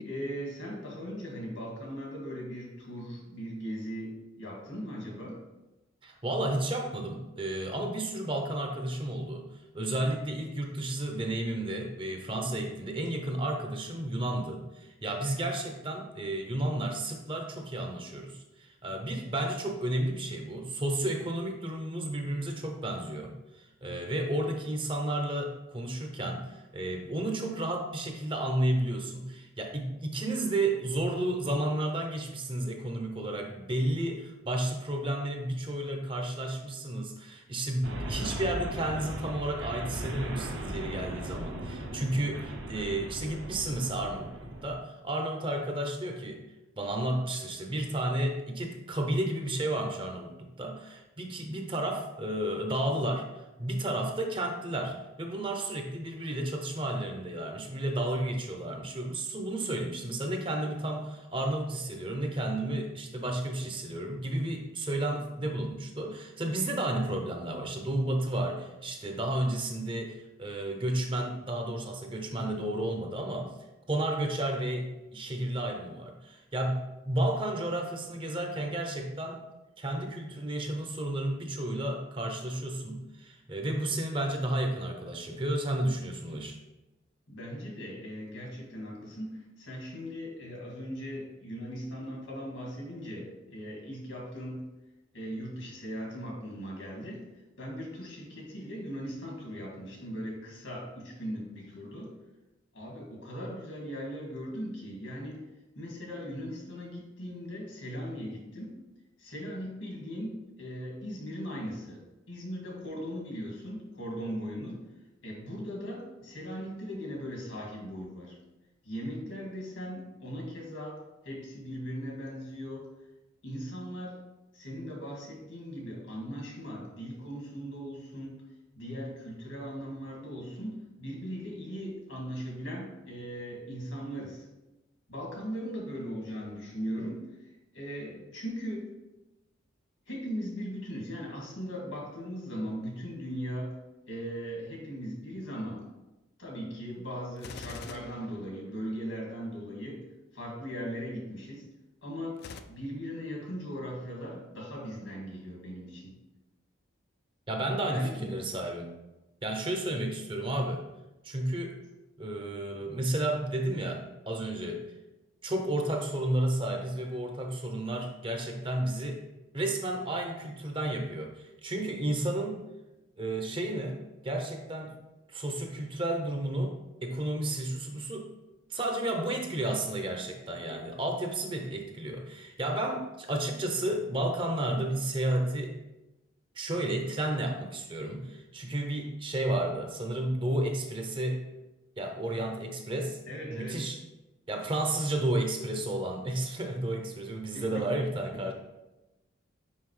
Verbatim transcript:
Eee, sen daha önce, hani, Balkanlar'da böyle bir tur, bir gezi yaptın mı acaba? Valla hiç yapmadım, eee, ama bir sürü Balkan arkadaşım oldu. Özellikle ilk yurt dışı deneyimimde, eee, Fransa'ya gittiğimde en yakın arkadaşım Yunan'dı. Ya biz gerçekten eee, Yunanlar, Sırplar çok iyi anlaşıyoruz. Eee, bir, bence çok önemli bir şey bu. Sosyoekonomik durumumuz birbirimize çok benziyor. Eee, ve oradaki insanlarla konuşurken eee, onu çok rahat bir şekilde anlayabiliyorsun. Ya i- ikiniz de zorlu zamanlardan geçmişsiniz ekonomik olarak. Belli başlı problemlerin birçoğuyla karşılaşmışsınız. İşte hiçbir yerde kendinizi tam olarak ait hissedememişsiniz yeri geldiği zaman. Çünkü e, işte gitmişsin mesela Arnavutluk'ta. Arnavut arkadaş diyor ki bana anlatmıştı işte bir tane iki kabile gibi bir şey varmış Arnavutluk'ta. Bir, ki- bir taraf e, dağlılar, bir tarafta kentliler ve bunlar sürekli birbiriyle çatışma hallerindeylermiş. Birbiriyle dalga geçiyorlarmış. Ve bu- bunu söylemişti. Mesela ne kendimi tam Arnavut hissediyorum ne kendimi işte başka bir şey hissediyorum gibi bir söylemde bulunmuştu. Mesela bizde de aynı problemler var. İşte Doğu Batı var. İşte daha öncesinde e, göçmen, daha doğrusu aslında göçmen de doğru olmadı ama konar göçer ve şehirli ayrımı var. Ya Balkan coğrafyasını gezerken gerçekten kendi kültüründe yaşadığın sorunların birçoğuyla karşılaşıyorsun. E, ve bu seni bence daha yakın arkadaş yapıyor. Sen ne düşünüyorsun o iş? Bence de, eee, gerçekten haklısın. Sen şimdi, eee, az önce Yunanistan'dan falan bahsedince, eee, ilk yaptığım, eee, yurt dışı seyahatim aklıma geldi. Ben bir tur şirketiyle Yunanistan turu yapmıştım. Böyle kısa üç günlük bir turdu. Abi o kadar güzel yerler gördüm ki, yani mesela Yunanistan'a gittiğimde Selanik'e gittim. Selanik bildiğin e, İzmir'in aynısı. İzmir'de kordonu biliyorsun, kordon boyunu. E, burada da Selanik'te de gene böyle sahil boyu var. Yemekler desen ona keza hepsi birbirine benziyor. İnsanlar senin de bahsettiğin gibi anlaşma, dil konusunda olsun, diğer kültürel anlamlarda olsun birbiriyle iyi anlaşabilen e, insanlarız. Balkanların da böyle olacağını düşünüyorum. E, çünkü hepimiz bir bütünüz. Yani aslında baktığımız zaman bütün dünya e, hepimiz biriz ama tabii ki bazı şartlardan dolayı, bölgelerden dolayı farklı yerlere gitmişiz. Ama birbirine yakın coğrafyalar daha bizden geliyor benim için. Ya ben de aynı Sen fikirleri sahibim. Yani şöyle söylemek istiyorum abi. Çünkü e, mesela dedim ya az önce çok ortak sorunlara sahibiz ve bu ortak sorunlar gerçekten bizi resmen aynı kültürden yapıyor. Çünkü insanın e, şeyini gerçekten sosyokültürel durumunu, ekonomisi, şusu busu sadece ya bu etkiliyor aslında gerçekten yani. Altyapısı beni etkiliyor. Ya ben açıkçası Balkanlarda bir seyahati şöyle trenle yapmak istiyorum. Çünkü bir şey vardı. Sanırım Doğu Ekspresi ya Orient Express evet, evet. müthiş. Ya Fransızca Doğu Ekspresi olan Doğu Ekspresi bizde de var ya bir tane kart.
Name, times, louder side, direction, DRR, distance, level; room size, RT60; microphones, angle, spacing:
voice 1, 0.0-5.4 87.3-94.7 95.1-97.2 97.6-102.1 102.7-105.5 105.8-108.8 109.2-112.0 112.3-114.8 115.2-118.4 118.8-122.9 123.4-124.2 124.5-128.4 128.7-134.5 135.1-137.3 137.7-138.9 140.1-143.8 144.1-145.9 146.4-150.0 150.3-151.7 152.0-156.1 157.9-158.3 193.3-193.8 197.5-197.9, equal, 80° left, -1 dB, 1.9 m, -39 dB
voice 2, 6.0-9.5 9.7-44.3 44.6-46.4 46.8-50.3 50.6-53.3 53.6-73.5 73.9-79.4 79.8-86.6 157.5-158.9 159.4-160.8 161.2-161.8 162.2-164.8 165.4-169.2 169.5-172.6 173.2-174.9 175.3-176.7 177.0-178.3 178.7-185.7 186.6-191.4 192.0-193.2 193.5-194.0 194.5-198.5, right 1 dB, 25° right, 3 dB, 0.6 m, -32 dB
sound 1, 37.8-44.7, right 1 dB, 70° right, 0.8 m, -38 dB
Gunshot gunfire, 147.4-149.1 152.4-152.6, left 5 dB, 50° left, 0.3 m, -44 dB
5.6 x 5.1 x 3.2 m, 1.0 s
head